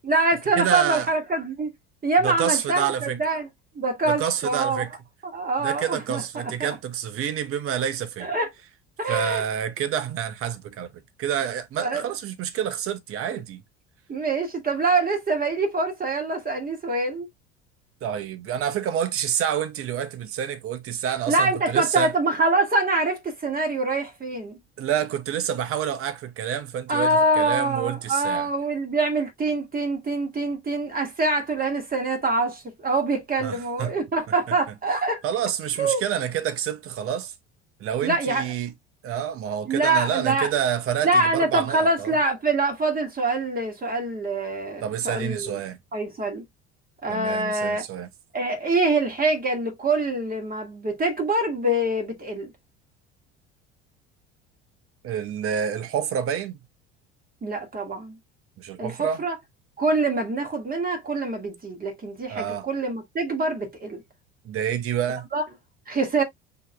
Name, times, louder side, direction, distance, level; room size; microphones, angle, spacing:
voice 1, 0.0-1.7 2.0-3.5 3.8-4.9 5.3-6.8 8.2-8.5 9.0-9.4 11.8-12.0 13.3-13.4 14.1-17.3 21.3-24.6 26.9-35.2 35.8-36.0 38.0-38.5 39.7-40.5 41.0-45.6 45.9-46.4 47.0-47.8 48.3-52.5 57.4-58.2 58.8-59.4 59.8-64.0 65.3-65.4 65.9-66.2, right 2 dB, 25° right, 2.1 m, -25 dB
voice 2, 0.6-1.1 2.2-3.2 4.1-4.9 5.6-8.3 9.1-10.9 11.2-13.6 18.0-22.1 24.8-28.5 33.4-33.9 35.2-37.3 37.8-38.7 39.0-42.1 44.8-45.8 47.1-48.1 55.0-56.6 58.6-59.2 62.3-62.7 64.4-65.3, right 9 dB, 40° right, 0.9 m, -28 dB
7.9 x 3.0 x 2.3 m
figure-of-eight pair, 65°, 33 cm